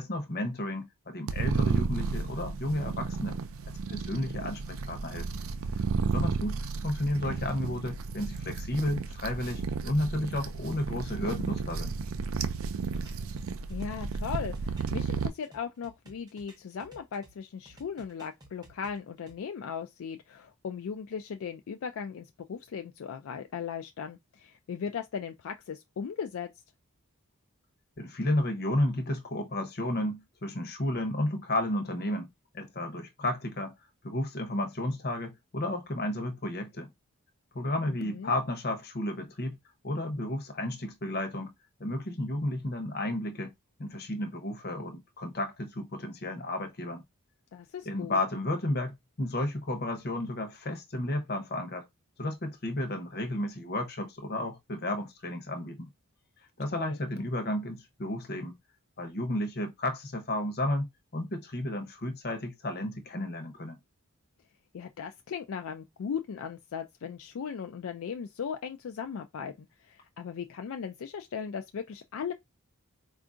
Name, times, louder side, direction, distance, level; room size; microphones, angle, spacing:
voice 1, 0.0-3.4 3.6-5.3 6.0-11.9 28.0-33.7 34.0-36.9 37.5-39.6 39.8-41.5 41.8-43.5 43.8-47.0 47.9-51.8 52.2-55.9 56.6-58.6 59.0-60.9 61.1-63.8, left 1 dB, 45° left, 0.8 m, -32 dB
sound 1, 1.3-15.3, right 4 dB, 70° right, 0.4 m, -33 dB
sound 2, 12.6-17.4 17.7-19.4, right 1 dB, 20° right, 0.7 m, -56 dB
voice 2, 13.7-26.5 37.9-38.3 47.5-48.2 56.7-57.0 64.7-72.3, left 7 dB, 70° left, 0.3 m, -38 dB
4.5 x 2.4 x 2.5 m
head